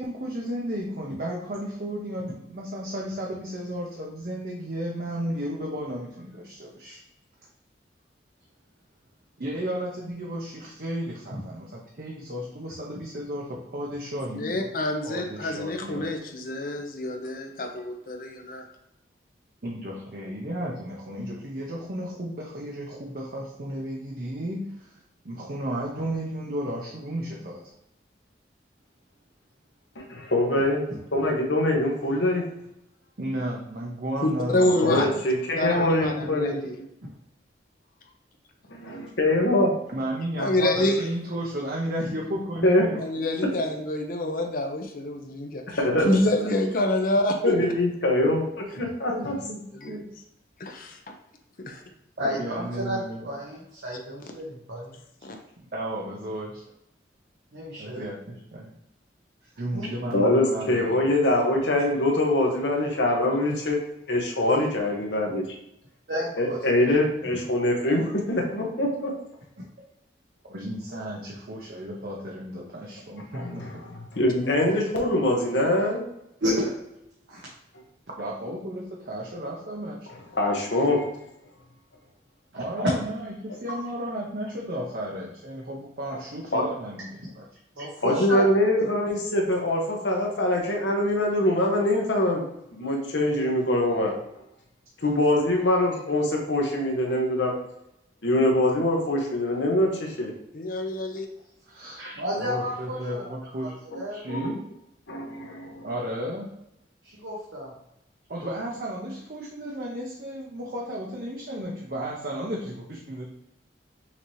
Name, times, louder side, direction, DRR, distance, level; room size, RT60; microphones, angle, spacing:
voice 1, 0.0-7.0 9.4-14.7 15.0-16.1 19.6-24.9 25.2-27.7 33.2-35.2 39.9-43.0 49.1-50.1 52.4-53.3 55.6-56.6 57.8-58.7 59.6-60.9 70.5-73.6 78.2-80.0 82.5-87.4 101.7-102.0 102.3-103.8 104.1-104.6 105.8-106.5 108.3-113.2, right 1 dB, 55° right, -2 dB, 0.7 m, -33 dB
voice 2, 14.3-18.7 34.2-35.1 35.5-36.7 40.4-41.0 43.0-47.7 49.8-50.0 50.6-51.1 51.6-51.8 55.2-55.4 63.5-63.6 74.4-74.7 100.5-101.3, left 1 dB, 50° left, 4 dB, 0.6 m, -27 dB
voice 3, 30.0-30.8 31.1-32.4 34.8-36.8 38.7-39.7 42.6-42.9 45.8-46.3 47.4-49.3 60.1-63.8 64.1-65.5 66.4-69.1 73.3-73.7 74.1-76.1 80.3-81.1 86.5-86.6 88.0-92.4 92.7-94.1 95.0-97.5 98.2-100.3 103.9-104.0 104.3-104.5 105.1-105.9, left 1 dB, 85° left, 0 dB, 1.1 m, -23 dB
voice 4, 52.2-54.9 57.5-58.0 59.7-59.9 66.1-66.9 76.4-76.7 77.3-77.5 82.8-82.9 87.7-88.4 88.8-88.9 102.0-103.3 103.6-104.2 107.0-107.7, equal, 85° right, -5 dB, 1.0 m, -31 dB
5.8 x 2.8 x 3.1 m, 0.82 s
head